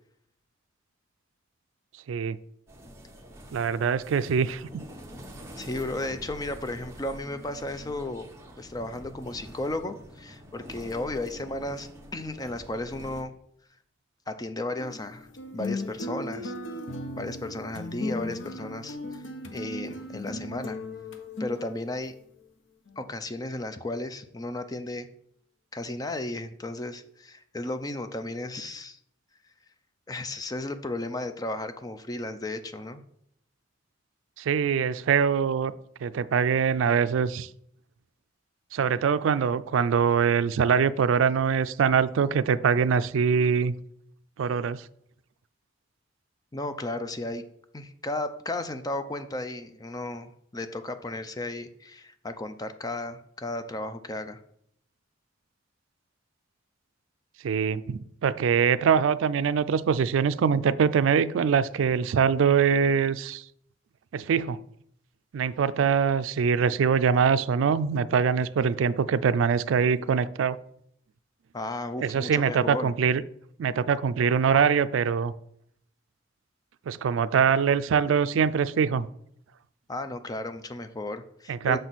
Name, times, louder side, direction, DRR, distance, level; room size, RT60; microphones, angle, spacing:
sound 1, 2.7-13.2, equal, 15° right, 1.0 m, -46 dB
voice 1, 3.5-4.9 34.4-35.7 36.0-37.5 38.7-43.8 44.4-44.8 57.4-63.4 64.1-64.6 65.3-70.6 72.0-73.2 73.6-75.3 76.9-79.1 81.5-81.8, right 6 dB, 80° right, 15 dB, 0.3 m, -23 dB
voice 2, 5.6-8.3 8.6-13.3 14.3-15.3 15.5-16.5 17.2-19.2 19.5-20.8 21.4-22.1 23.0-25.1 25.7-29.0 30.1-33.0 46.5-47.4 47.7-54.4 71.5-72.9 79.9-81.8, left 2 dB, 20° left, 9 dB, 0.5 m, -34 dB
sound 2, 14.8-22.2 22.9-23.0, left 1 dB, 70° left, 0.7 m, -36 dB
6.5 x 6.2 x 4.1 m, 0.69 s
head